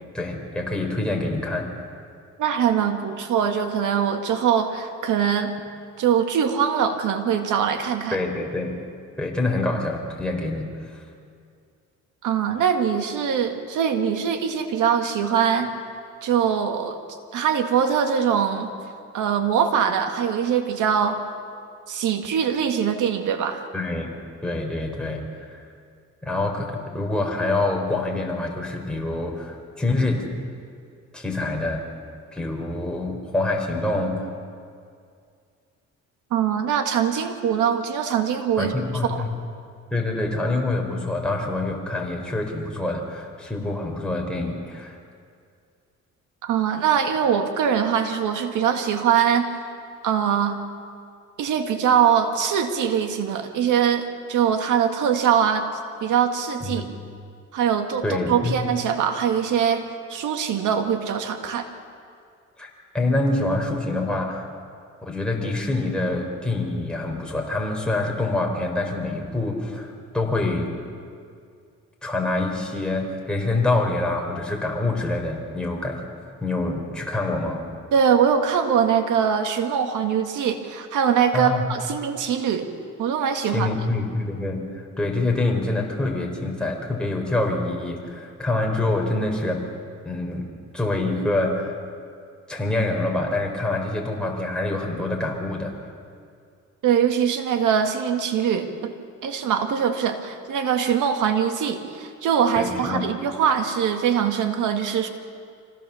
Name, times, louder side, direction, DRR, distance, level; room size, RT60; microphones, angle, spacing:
voice 1, 0.1-1.9 8.1-8.8 9.2-11.0 23.7-24.2 24.4-25.6 26.2-30.3 31.1-31.9 32.3-34.3 38.6-39.3 39.9-45.0 56.6-56.9 58.0-58.6 62.6-62.7 62.9-64.5 65.0-70.8 72.0-76.1 76.4-77.6 81.3-81.6 83.5-89.6 90.0-90.5 90.7-91.8 92.5-95.7 102.6-103.1, left 2 dB, 5° left, -1 dB, 4.2 m, -26 dB
voice 2, 2.4-5.5 6.0-8.2 12.2-15.7 16.2-17.0 17.3-18.7 19.1-21.2 21.9-23.7 36.3-38.7 39.0-39.2 46.4-49.5 50.0-50.6 51.4-55.7 56.0-56.9 57.5-59.8 60.1-61.7 77.9-82.7 83.0-83.7 96.8-98.9 99.2-105.1, right 8 dB, 80° right, 6 dB, 1.9 m, -22 dB
25.5 x 16.5 x 7.1 m, 2.3 s
cardioid pair, 90°, 30 cm